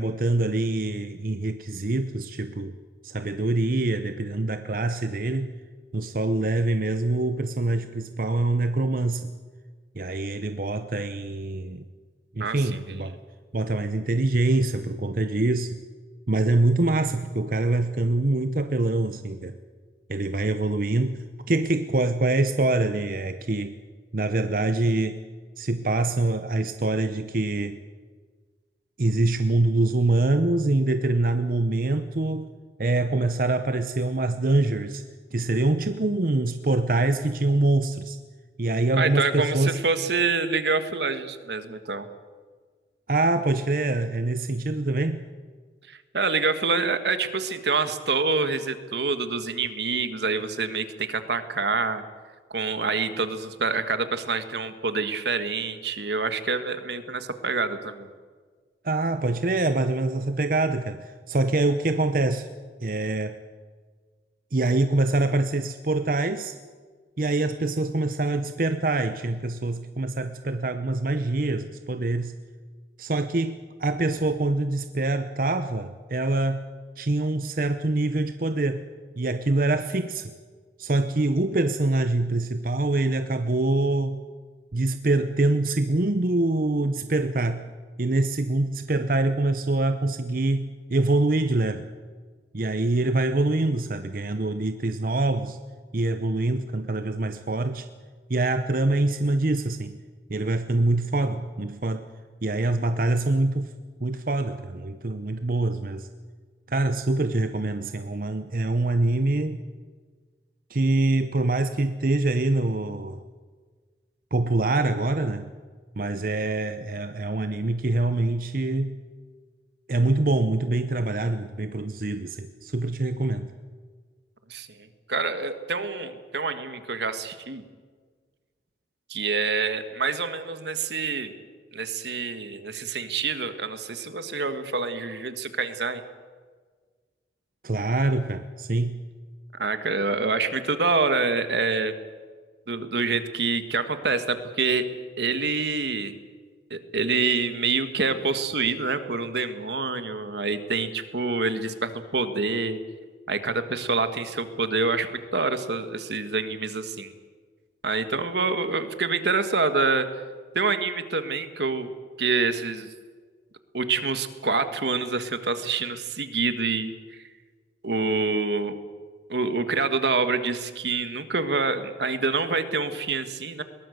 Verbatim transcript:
botando ali em requisitos, tipo sabedoria, dependendo da classe dele. No solo leve mesmo, o personagem principal é um necromancer. E aí ele bota em. Ah, sim, Enfim, bo- entendi. bota mais inteligência por conta disso. Mas é muito massa, porque o cara vai ficando muito apelão, assim, cara. Ele vai evoluindo. Porque que, qual, qual é a história ali? É que, na verdade, se passa a história de que existe o mundo dos humanos e em determinado momento é, começaram a aparecer umas dungeons, que seriam tipo uns portais que tinham monstros. E aí Ah, então algumas é como se pessoas. fosse League of Legends mesmo, então. Ah, pode crer, é nesse sentido também? Ah, League of Legends é, é tipo assim, tem umas torres e tudo dos inimigos, aí você meio que tem que atacar, com aí todos os, pe- cada personagem tem um poder diferente. Eu acho que é me- meio que nessa pegada também. Ah, pode crer, é mais ou menos essa pegada, cara. Só que aí o que acontece? É, E aí começaram a aparecer esses portais, e aí as pessoas começaram a despertar, e tinha pessoas que começaram a despertar algumas magias, os poderes. Só que a pessoa, quando despertava, ela tinha um certo nível de poder, e aquilo era fixo. Só que o personagem principal, ele acabou desper... tendo um segundo despertar. E nesse segundo despertar, ele começou a conseguir evoluir de level. E aí ele vai evoluindo, sabe? Ganhando itens novos e evoluindo, ficando cada vez mais forte. E aí a trama é em cima disso, assim. Ele vai ficando muito foda, muito foda. E aí as batalhas são muito, muito foda, cara. Muito, muito boas mesmo. Cara, super te recomendo, assim. É, uma- é um anime que, por mais que esteja aí no popular agora, né? Mas é, é, é um anime que realmente é muito bom, muito bem trabalhado, muito bem produzido, assim. Super te recomendo. Sim. Cara, é, tem um, tem um anime que eu já assisti que é mais ou menos nesse, nesse, nesse sentido. Eu não sei se você já ouviu falar em Jujutsu Kaisen. Claro, cara, sim. Ah, cara, eu, eu acho muito da hora é, é, do, do jeito que, que acontece, né? Porque ele, ele meio que é possuído, né, por um demônio. Aí tem, tipo, ele desperta um poder. Aí cada pessoa lá tem seu poder. Eu acho muito da hora essa- esses animes assim. Ah, então eu, vou- eu fiquei bem interessado. É, tem um anime também que eu que esses últimos quatro anos assim eu tô assistindo seguido e o, o, o criador da obra disse que nunca vai, ainda não vai ter um fim assim, né?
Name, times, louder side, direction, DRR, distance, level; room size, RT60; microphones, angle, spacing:
voice 1, 0.0-2.8 3.0-5.5 5.9-9.3 10.0-11.9 12.3-13.2 13.5-15.8 16.3-19.6 20.1-23.8 24.1-25.2 25.6-27.8 29.0-32.5 32.8-35.0 35.3-38.2 38.6-39.8 43.1-45.2 58.8-62.5 62.8-63.4 64.5-66.6 67.2-72.4 73.0-76.7 77.0-78.9 79.2-80.3 80.8-84.3 84.7-87.7 88.0-91.9 92.5-95.6 95.9-97.9 98.3-100.0 100.3-102.0 102.4-103.7 104.0-106.1 106.7-109.6 110.7-113.2 114.3-115.5 116.0-119.0 119.9-123.5 137.6-139.0, right 2 dB, 50° right, 10 dB, 0.8 m, -25 dB
voice 2, 12.4-13.0 39.0-42.1 45.9-52.0 52.5-58.1 124.5-127.6 129.1-131.3 131.7-136.0 139.6-141.9 142.7-144.8 145.2-146.1 146.7-152.8 153.3-157.1 157.8-160.1 160.5-161.9 162.2-162.9 163.7-166.9 167.8-168.8 169.3-173.6, right 4 dB, 75° right, 11 dB, 1.6 m, -26 dB
21.5 x 18.5 x 8.0 m, 1.5 s
head